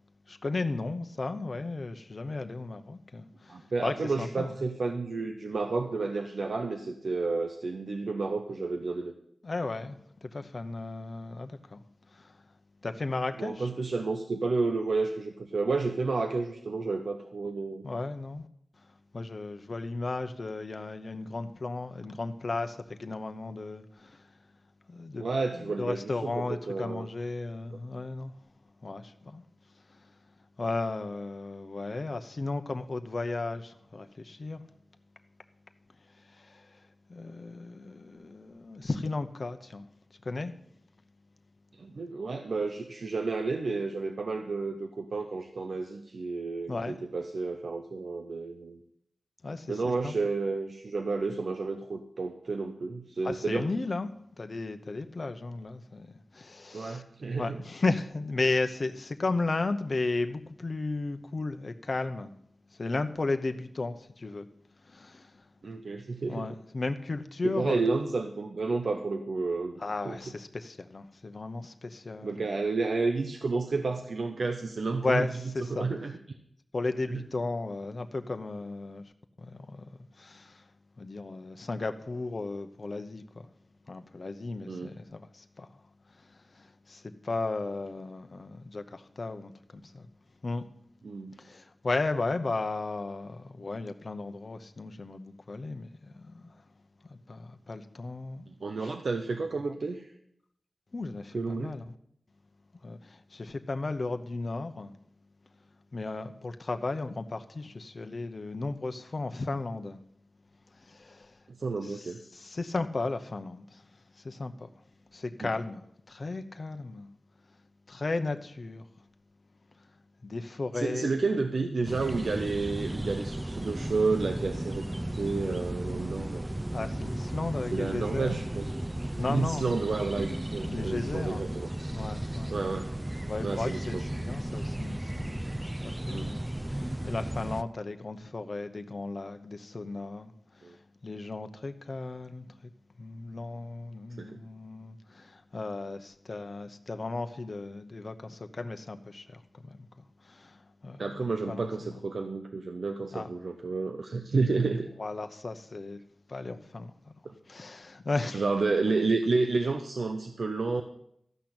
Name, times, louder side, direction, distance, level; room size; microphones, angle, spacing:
voice 1, 0.3-4.6 9.4-11.8 12.1-12.4 12.8-13.7 17.8-18.5 19.1-24.3 24.9-25.2 25.5-28.3 28.8-29.4 29.9-30.1 30.6-34.6 36.3-36.8 37.1-39.9 40.2-40.5 46.7-47.0 49.4-50.1 53.2-54.1 54.4-57.0 57.4-62.3 62.7-64.4 64.8-65.4 66.3-67.8 69.8-72.5 75.0-75.9 76.7-79.0 79.4-80.7 81.0-83.5 83.9-85.7 86.1-90.1 90.4-90.6 91.3-96.6 97.1-98.5 98.8-98.9 100.9-101.9 102.8-104.9 105.9-110.0 110.8-111.4 111.8-113.9 114.1-114.7 115.1-117.1 117.9-118.9 120.2-121.1 126.7-128.3 129.2-129.7 130.6-131.5 131.9-132.5 133.3-142.7 143.0-152.0 153.1-153.3 155.0-156.0 156.3-157.1 157.5-158.4, left 3 dB, 55° left, 0.9 m, -35 dB
voice 2, 3.5-9.1 13.4-17.8 25.2-27.1 27.7-27.8 41.7-48.8 49.7-53.7 56.7-57.6 65.6-66.5 67.4-69.7 70.0-70.2 72.2-75.3 75.7-76.1 77.1-77.2 84.7-84.9 91.0-91.4 98.5-100.1 101.3-101.8 111.5-112.2 115.4-115.5 120.7-126.5 127.7-128.7 129.3-131.7 132.5-132.9 133.4-134.0 136.1-136.3 140.6-140.7 144.2-144.4 151.0-154.9 157.2-157.3 158.3-160.8, right 3 dB, 75° right, 0.8 m, -31 dB
sound 1, 121.8-137.6, right 1 dB, 20° right, 0.6 m, -35 dB
13.5 x 6.1 x 8.8 m
wide cardioid pair, 60°, 0 cm